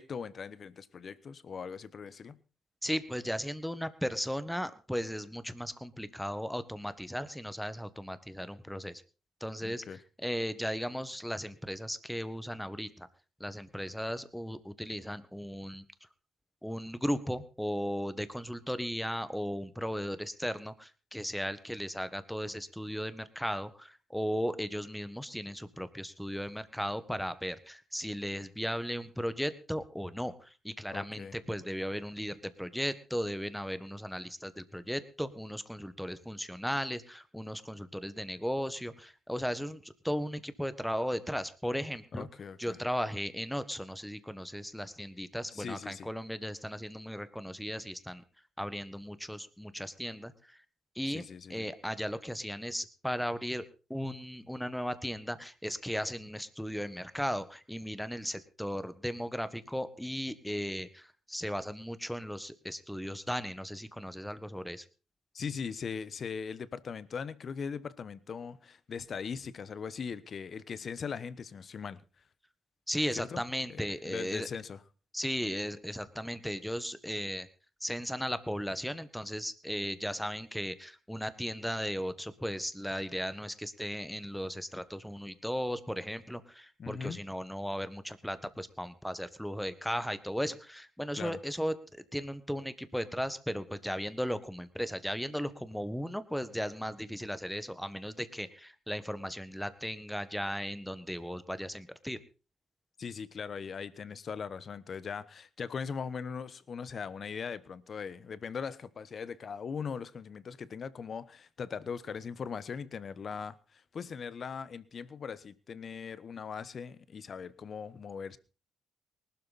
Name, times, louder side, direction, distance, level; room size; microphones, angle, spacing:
voice 1, 0.0-2.4 9.6-10.0 30.9-31.4 42.1-42.8 45.5-46.1 51.0-51.7 65.3-72.0 73.1-73.4 73.7-74.8 86.8-87.2 91.2-91.4 103.0-118.4, left 6 dB, 50° left, 1.1 m, -40 dB
voice 2, 2.8-9.0 9.4-13.1 13.4-15.8 16.6-42.3 42.6-48.2 48.6-50.6 50.9-51.2 51.5-53.6 53.9-64.8 72.9-74.5 75.1-77.5 77.8-102.2, equal, ahead, 1.5 m, -36 dB
19.5 x 12.5 x 4.2 m
cardioid pair, 90°, 0 cm